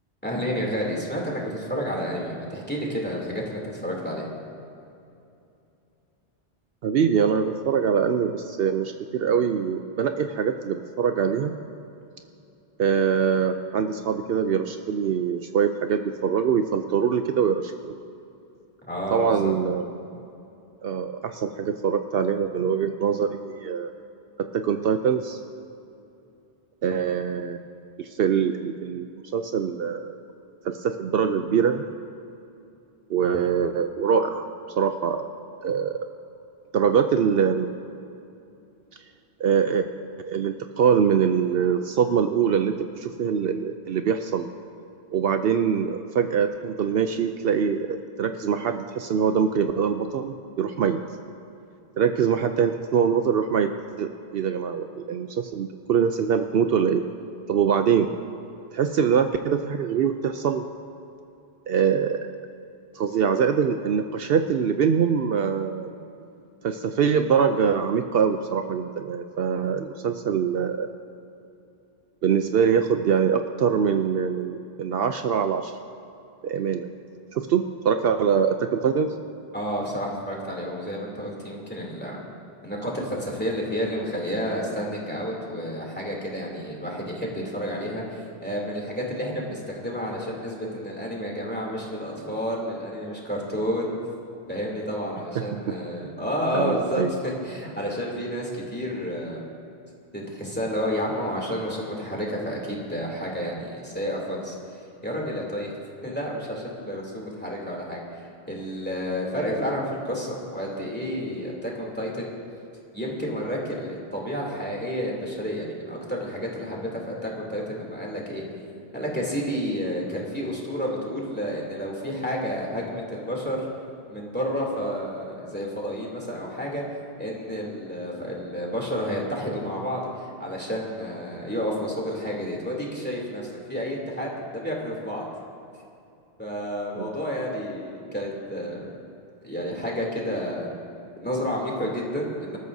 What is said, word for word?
أهلين يا غالي، سمعت إنك بتتفرج على أنمي. ما تحكي لي كده الحاجات اللي أنت اتفرجت عليها؟ حبيبي انا بتفرج على انمي بس مش كتير قوي. بنقي الحاجات اللي بتفرج عليها. آه عندي صحابي كده بيرشحوا لي شويه حاجات، بيتفرجوا ويفلتروا لي كده ويرشحوا لي. آه طبعا. بالظبط. آه احسن حاجه اتفرجت عليها من وجهه نظري اتاك اون تايتنز. المسلسل آه، فلسفه درجه كبيره و- ورائع بصراحه. آه درجات ال- آه، آه، الانتقال من الصدمة الأولى اللي أنت بتشوف فيها ال- اللي بيحصل، وبعدين فجأة تفضل ماشي تلاقي، تركز مع حد تحس إن هو ده ممكن يبقى ده البطل يروح ميت، تركز مع حد تاني تحس إن هو البطل يروح ميت. إيه ده يا جماعة؟ يعني المسلسل كل الناس إنها بتموت ولا إيه؟ طب وبعدين تحس بدماغك كده في حاجة غريبة بتحصل. آه، فظيعة. زائد النقاشات اللي بينهم آه، فلسفية بدرجة عميقة أوي بصراحة جدا يعني. فالمسلسل بالنسبة لي ياخد يعني أكتر من من عشرة على عشرة بأمانة. شفته؟ اتفرجت على أتاك أون تايتنز؟ آه بصراحة اتفرجت عليه، وزي ما أنت قلت يمكن ال- النقاط الفلسفية اللي فيها اللي مخليها ستاندنج أوت وحاجة كده، يعني الواحد يحب يتفرج عليها. آه من الحاجات اللي إحنا بنستخدمها علشان نثبت إن الأنمي يا جماعة مش للأطفال، الأنمي مش كرتون. فاهمني طبعا، علشان آه آه, آه أيوه بالظبط. أيوه. علشان في ناس كتير تحسها اللي هو يا عم هو عشان رسوم متحركة فأكيد حاجة يعني سيئة خالص. يا راجل يا طيب لا مش عشان رسوم متحركة ولا حاجة. الفرق فعلا في القصة وقد إيه أتاك أون تايتن يمكن وراك الطبيعة الحقيقية البشرية. يعني من أكتر الحاجات اللي حبيتها في أتاك أون تايتن لما قال لك إيه، قال لك يا سيدي آه، كان في أسطورة بتقول إن لو في حاجة هاجمت البشر من بره، ف زي الفضائيين مثلا أو حاجة، إن ال- البشر هيتحدوا مع بعض علشان آه، يقفوا قصاد الحاجة ديت. واديك شايف نفسك في أي اتحاد ده بياكلوا في بعض. فموضوع يعني كانت آه، يعني حاجة كده، نظرة عميقة جدا.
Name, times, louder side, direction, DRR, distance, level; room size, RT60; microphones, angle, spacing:
voice 1, 0.2-4.3 18.8-19.6 79.5-82.2 82.6-94.0 94.5-99.5 100.1-104.5 105.0-105.8 106.0-108.0 108.5-112.3 112.9-118.4 118.9-123.6 124.1-126.8 127.2-135.3 136.4-138.9 139.4-140.7 141.2-142.6, equal, 10° left, -3 dB, 2.9 m, -30 dB
voice 2, 6.8-11.5 12.8-17.8 19.1-20.2 20.8-23.9 24.4-25.4 26.8-27.6 28.0-30.2 30.6-31.8 33.1-34.5 34.7-35.2 35.6-36.1 36.7-37.7 39.4-39.9 40.2-44.5 45.1-51.0 52.0-53.7 54.0-57.0 57.5-58.1 58.7-60.6 61.7-62.2 62.9-65.9 66.6-70.9 72.2-75.7 76.4-76.9 77.3-79.1 95.4-95.7 96.5-97.1 137.0-137.1, right 7 dB, 70° right, 7 dB, 0.8 m, -23 dB
25.5 x 13.5 x 2.7 m, 2.7 s
omnidirectional pair, 1.1 m